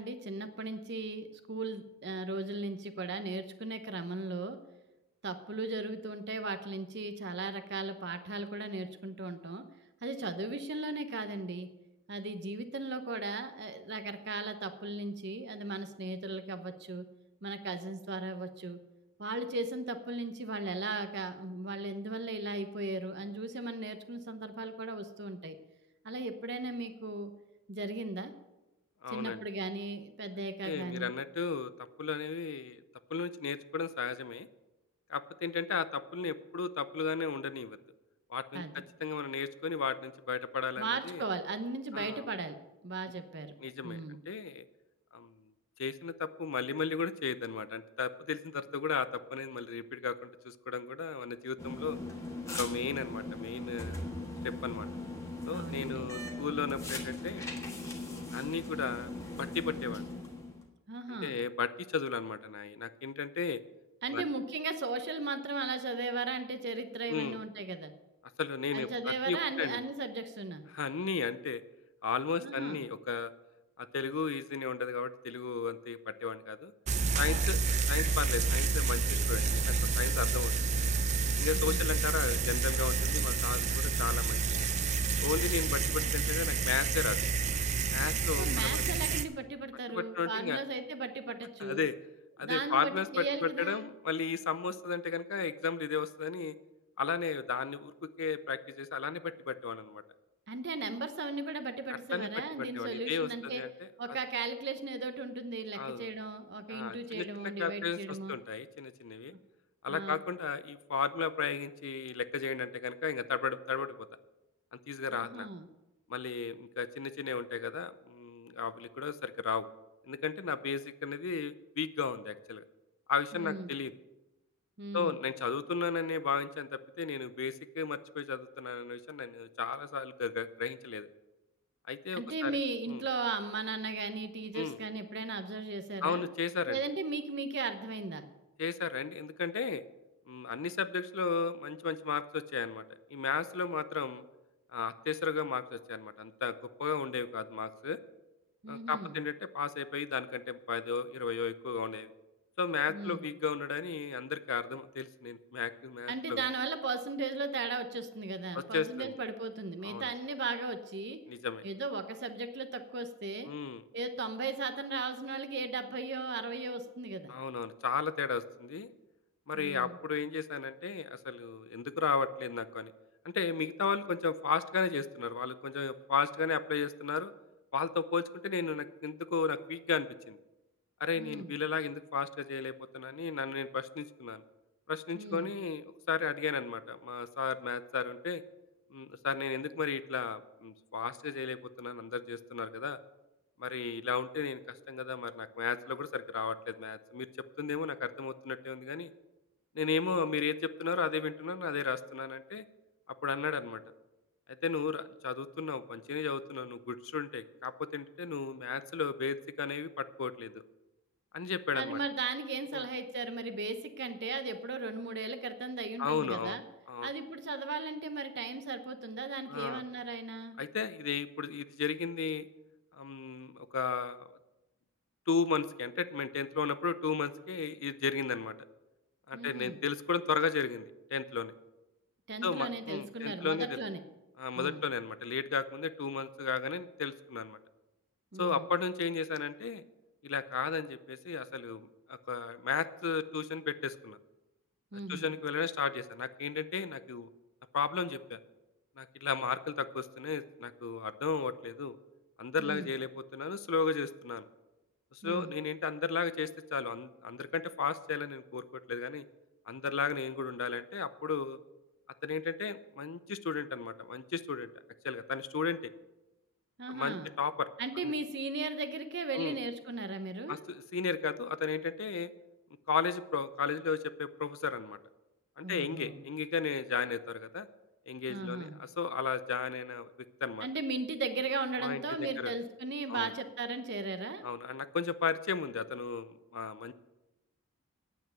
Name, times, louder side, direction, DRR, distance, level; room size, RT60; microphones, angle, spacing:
voice 1, 0.0-4.6 5.2-9.6 10.0-11.7 12.1-17.0 17.4-18.8 19.2-25.6 26.0-27.3 27.7-28.3 29.1-31.1 38.5-38.8 40.8-42.5 42.8-43.5 43.8-44.2 55.5-56.1 60.9-61.4 64.0-67.9 68.7-70.6 72.4-72.8 81.5-81.8 88.3-91.8 92.4-93.8 100.5-103.6 104.0-108.4 109.3-109.4 109.9-110.2 115.1-115.7 123.3-123.7 124.8-125.2 132.1-136.3 136.7-138.2 148.6-149.2 152.9-153.2 156.1-161.2 161.6-163.5 163.9-167.3 169.5-170.0 181.2-181.5 185.1-185.5 211.7-216.6 217.0-220.5 229.3-229.8 232.3-234.0 234.6-234.8 238.3-238.7 244.9-245.3 252.6-252.9 255.2-255.5 266.8-267.3 267.8-270.6 275.6-276.2 278.3-278.8 280.6-284.4, right 3 dB, 50° right, 10 dB, 1.0 m, -37 dB
voice 2, 29.0-29.4 30.6-31.7 32.0-32.8 33.1-34.5 35.1-37.8 38.3-38.6 39.0-41.2 41.9-42.3 43.6-44.6 45.1-45.3 45.8-52.0 52.6-53.9 54.4-54.9 55.5-57.4 58.1-60.1 61.1-63.6 64.1-64.2 67.1-67.4 68.4-69.8 70.7-71.6 72.0-73.3 73.8-76.7 77.2-77.6 77.9-80.8 81.4-84.6 85.2-87.2 87.9-88.9 89.9-90.6 91.6-91.9 92.4-96.5 97.0-97.9 98.2-100.0 102.1-102.3 102.6-103.3 103.5-103.7 104.1-104.2 105.7-106.1 106.7-109.3 109.8-114.1 114.7-115.5 116.1-119.7 120.1-122.6 123.1-123.9 124.9-131.1 131.9-132.6 132.9-133.0 134.5-134.8 136.0-136.8 138.6-139.8 140.3-142.8 143.1-144.2 144.7-146.5 146.8-148.0 148.7-152.1 152.6-156.4 158.5-159.1 159.8-160.1 161.3-161.6 163.5-163.8 167.3-168.9 169.5-172.9 173.2-177.3 177.7-180.4 181.0-184.4 184.9-188.4 188.9-193.0 193.6-194.6 194.9-197.3 197.6-199.1 199.7-202.6 203.1-203.8 204.6-210.5 211.3-212.0 212.7-212.8 216.0-216.6 216.9-217.1 219.5-219.8 220.6-222.5 223.0-224.3 225.3-228.5 229.3-231.5 232.4-233.8 234.4-237.6 238.4-239.8 240.2-244.2 245.1-247.3 247.7-248.4 249.0-252.0 252.4-254.4 255.1-259.2 259.7-261.6 262.2-264.7 265.0-265.8 266.9-267.7 268.0-268.1 269.3-269.6 270.5-272.3 272.9-275.0 275.6-277.7 278.1-280.1 280.4-280.7 281.8-282.5 283.1-283.3 284.4-286.9, left 5 dB, 65° left, 15 dB, 0.5 m, -34 dB
sound 1, 51.6-60.7, left 2 dB, 15° left, 1.4 m, -40 dB
sound 2, 76.9-89.2, right 4 dB, 30° right, 0.5 m, -29 dB
9.3 x 8.1 x 8.9 m, 0.98 s
head